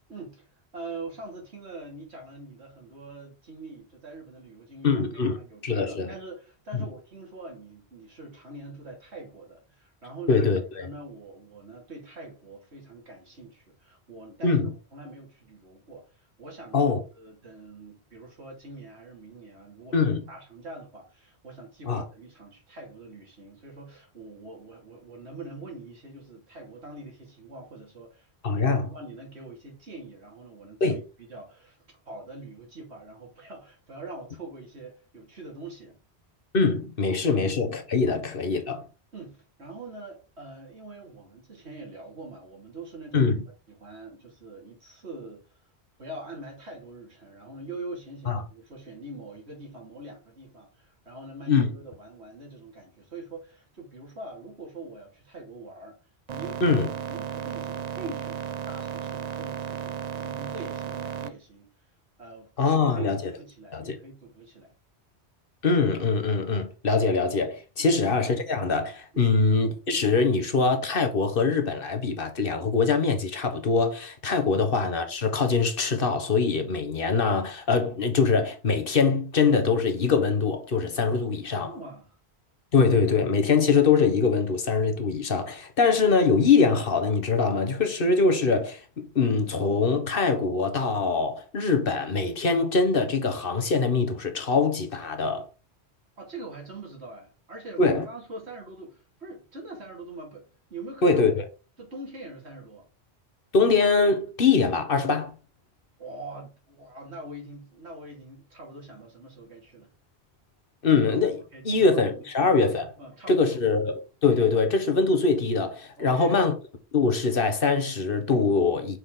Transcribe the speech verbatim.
嗯，呃，我上次听了你讲了你的很多经历，就在日本的旅游经历，非常嗯嗯，是的，有趣的。是的，但是，但是嗯，我听说啊你你是常年住在泰国的，然后对呢，对对，呢，我我呢对泰国非常感兴趣，我但是呢，我嗯，从来没有去旅游过。我想呢，哦，呃，等比如说今年还是明年啊，如果说有嗯大长假的话，我想计划啊，一场去泰国的旅行。所以说我我我我我能不能问你一些就是泰国当地的一些情况，或者说啊，希好呀，望你能给我一些建议，然后呢，我能做一个对，比较好的旅游计划，然后不要不要让我错过一些有趣的东西。嗯，没事没事，可以的，可以的，嗯，然后呢，呃，因为我们之前也聊过嘛，我们都是那种比嗯较喜欢就是一次不要安排太多日程，然后呢悠悠闲闲的，啊，比如说选定某一个地方、某两个地方，然后呢慢悠悠嗯的玩玩的这种感觉。所以说，就比如说啊，如果说我要去泰国玩儿，您嗯您推荐几个备选的大城市呢？或者说是一个也行，两个也行，呃，可以啊，可以了解了解组织起来，了解。对，可以组织起来。嗯嗯嗯嗯，了解了解。其实啊是这样的，嗯，其实你说泰国和日本来比吧，这两个国家面积差不多。泰国的话呢是靠近赤道，所以每年呢，呃，就是每天真的都是一个温度，就是三十度以上。真的吗？对对对，每天其实都是一个温度，三十度以上。但是呢，有一点好的，你知道吗？确实就是，嗯，从泰国到日本，每天真的这个航线的密度是超级大的。啊，这个我还真不知道哎。而且你对刚刚说三十多度，不是真的三十多度吗？不，有没有可能对对对，这冬天也是三十多？冬天低一点吧，二十八。哇哇，那我已经那我已经差不多想到什么时候该去了。嗯，那该计划了。一月份、十二月份，嗯，差这个不多。是对对对，这是温度最低的。然后 OK。曼谷是在三十度以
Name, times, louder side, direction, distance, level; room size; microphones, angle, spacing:
voice 1, 0.1-0.5 0.7-10.5 10.8-28.6 28.9-36.0 37.3-37.4 38.1-38.2 39.1-43.2 43.7-45.6 46.0-56.0 56.3-56.6 56.9-61.9 62.2-63.1 63.4-64.7 67.8-68.0 69.1-69.3 74.5-74.6 81.7-82.2 96.2-101.2 101.8-102.9 106.0-109.9 111.5-111.8 113.0-113.6 116.0-116.4, right 2 dB, 75° right, 2.9 m, -43 dB
voice 2, 4.8-5.4 5.6-6.1 6.7-6.8 10.3-10.9 14.4-14.7 16.7-17.0 19.9-20.2 21.9-22.0 28.4-28.9 30.8-31.0 36.5-38.8 43.1-43.4 48.3-48.4 51.5-51.7 56.6-56.9 62.6-63.3 63.7-64.0 65.6-81.7 82.7-95.5 97.8-98.0 101.0-101.4 103.5-105.3 110.8-112.9 113.3-116.5 116.9-119.0, left 4 dB, 55° left, 1.4 m, -23 dB
sound 1, 56.3-61.3, right 8 dB, 50° right, 0.6 m, -34 dB
6.4 x 4.9 x 3.8 m
omnidirectional pair, 1.1 m